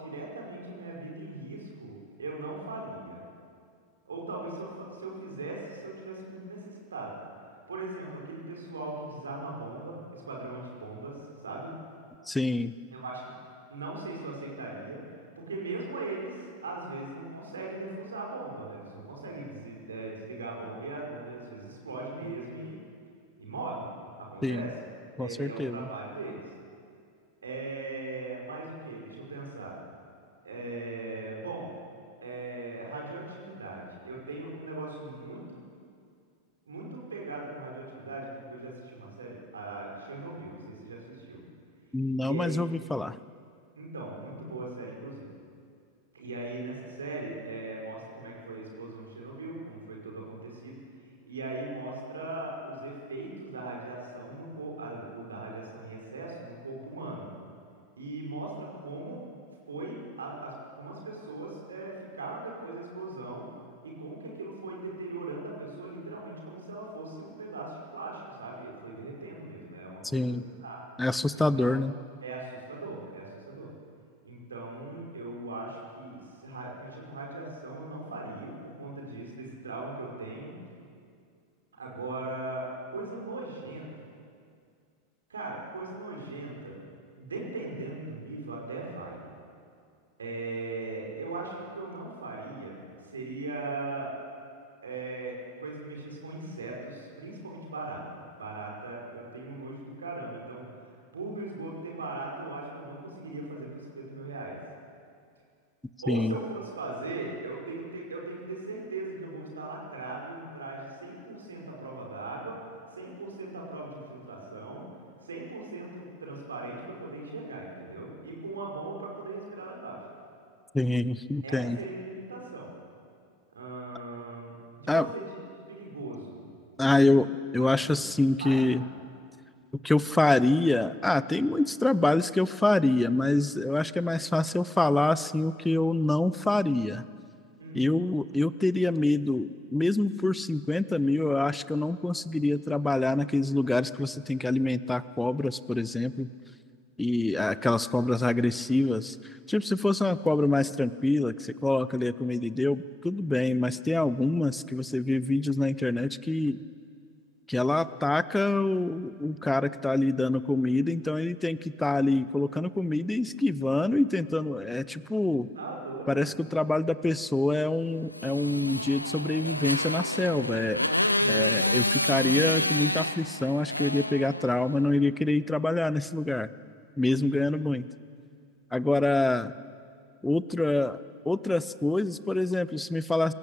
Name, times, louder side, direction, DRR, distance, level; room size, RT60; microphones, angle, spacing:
voice 1, 0.0-3.2 4.1-7.2 7.7-11.7 12.9-13.3 13.7-15.0 15.4-22.8 23.4-23.9 24.2-24.7 25.2-26.4 27.4-29.7 30.4-31.7 32.2-35.6 36.7-41.4 42.2-42.6 43.8-45.3 46.1-50.8 51.2-57.3 58.0-59.2 59.7-63.5 63.8-70.9 71.3-71.8 72.2-73.7 74.2-80.5 81.8-84.0 85.3-86.8 87.2-89.2 90.2-94.2 94.8-98.0 98.3-100.7 101.1-104.6 106.0-112.6 112.9-114.9 115.2-120.1 121.4-122.7 123.5-126.4 126.9-127.2 127.6-128.0 128.4-128.8 137.6-137.8 165.5-166.3 171.1-171.7 177.1-177.5, right 2 dB, 70° right, 0 dB, 5.4 m, -39 dB
voice 2, 12.3-12.7 24.4-24.7 25.2-25.9 41.9-43.2 70.1-70.4 71.0-71.9 106.1-106.4 120.7-121.8 124.9-125.1 126.8-127.3 127.5-128.8 129.8-137.0 137.7-146.3 147.0-149.2 149.5-156.6 157.5-165.5 166.1-170.9 171.3-176.5 177.0-177.8 178.7-179.5 180.2-181.0 181.3-183.3, left 2 dB, 5° left, 16 dB, 0.7 m, -26 dB
Motorcycle, 168.1-174.8, left 1 dB, 85° left, 0.6 m, -28 dB
25.0 x 15.0 x 8.7 m, 2.2 s
figure-of-eight pair, 90°, 0 cm